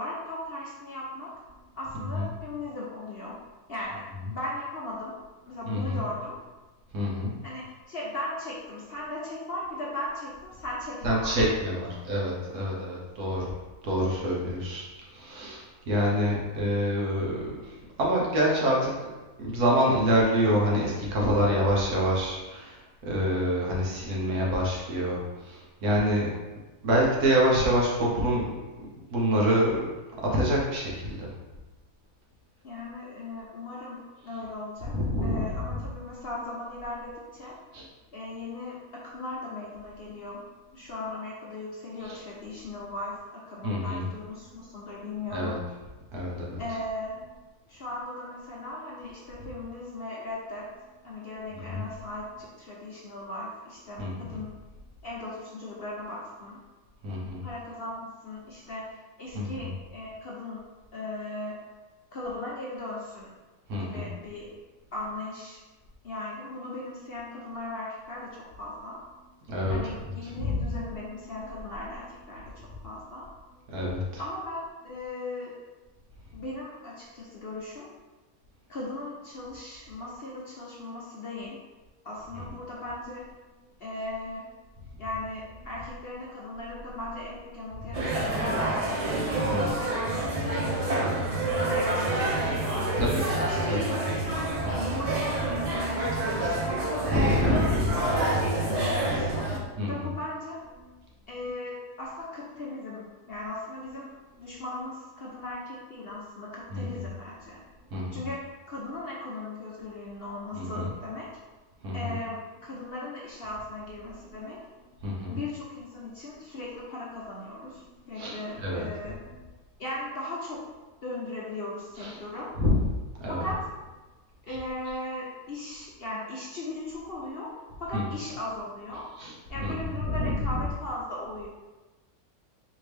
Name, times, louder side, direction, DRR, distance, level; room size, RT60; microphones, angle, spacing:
voice 1, 0.0-1.3 1.7-3.4 3.7-4.0 4.3-5.1 5.5-6.4 7.4-11.5 32.6-34.9 35.2-37.6 38.1-40.4 40.7-43.2 43.5-45.6 46.6-47.2 47.7-50.6 51.0-54.5 55.0-56.6 57.4-58.9 59.2-60.7 60.9-61.6 62.1-63.3 63.7-64.5 64.9-65.6 66.0-69.0 69.7-72.4 72.8-73.3 74.2-75.5 76.3-77.9 78.7-81.6 82.0-83.2 83.8-84.4 85.0-89.0 89.5-92.9 93.4-94.5 94.9-99.5 99.9-100.6 101.3-107.6 108.1-111.3 111.9-114.6 115.2-117.8 118.1-119.2 119.8-120.6 121.0-122.5 123.3-123.6 124.4-127.5 127.8-129.1 129.5-131.5, left 2 dB, 50° left, -5 dB, 0.8 m, -38 dB
voice 2, 5.7-6.0 6.9-7.4 11.0-13.5 13.8-14.8 15.1-19.0 19.4-26.3 26.8-28.5 29.1-29.9 30.2-31.3 34.9-35.8 37.7-37.9 42.0-42.2 43.6-44.0 45.3-45.6 46.1-46.6 51.6-51.8 54.0-54.1 57.0-57.4 59.3-59.7 63.7-64.1 69.5-70.7 73.7-74.0 89.5-89.6 93.0-93.9 94.6-94.9 97.1-98.0 99.8-100.1 106.7-107.0 107.9-108.2 110.5-110.8 111.8-112.1 115.0-115.4 118.2-118.9 122.0-122.1 122.5-122.7 123.2-123.5 127.9-128.0 129.2-129.3 129.6-129.7 130.1-130.6, equal, 75° right, -3 dB, 1.5 m, -27 dB
sound 1, 87.9-99.6, right 2 dB, 50° right, 0.4 m, -28 dB
4.5 x 3.4 x 3.3 m, 1.2 s
omnidirectional pair, 1.7 m